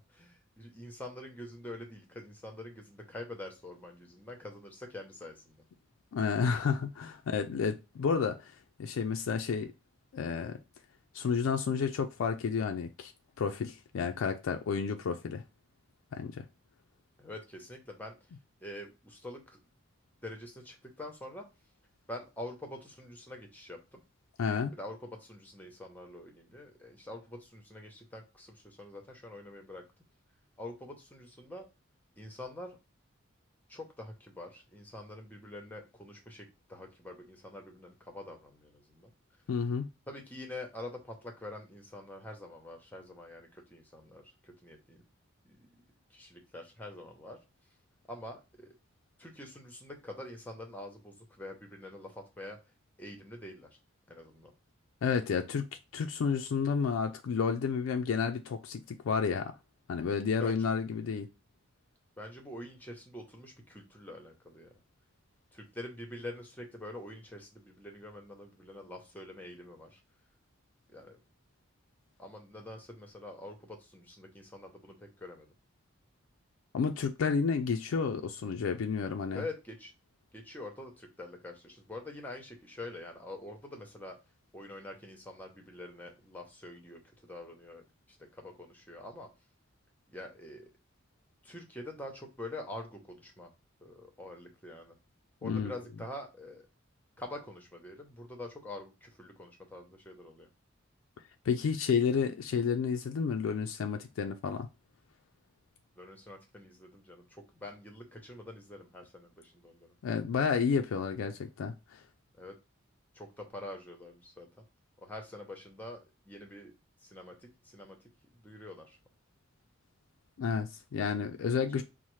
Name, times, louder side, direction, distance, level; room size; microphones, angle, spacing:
voice 1, 0.0-5.6 17.2-18.1 18.6-19.6 20.2-21.5 22.1-24.0 24.7-29.8 30.6-31.7 32.2-32.8 33.7-39.1 40.1-45.0 45.4-45.6 46.1-47.4 48.1-48.7 49.2-52.6 53.0-53.8 54.1-54.5 60.3-60.7 62.2-64.7 65.5-70.0 70.9-71.2 72.2-75.5 79.3-79.9 80.3-84.2 84.5-89.3 90.1-90.7 91.4-93.5 93.8-95.0 95.4-96.7 97.2-100.5 106.0-109.9 112.4-112.5 113.1-114.6 115.0-116.7 117.0-119.0 121.7-121.8, left 1 dB, 10° left, 0.7 m, -46 dB
voice 2, 6.1-8.5 8.8-9.7 10.1-10.6 11.1-13.1 13.4-15.4 16.1-16.4 24.4-24.7 39.5-39.9 55.0-55.7 55.9-59.5 59.9-61.3 76.7-79.4 95.4-95.7 101.5-104.7 110.0-112.0 120.4-121.8, left 6 dB, 85° left, 0.3 m, -31 dB
5.4 x 2.0 x 3.1 m
head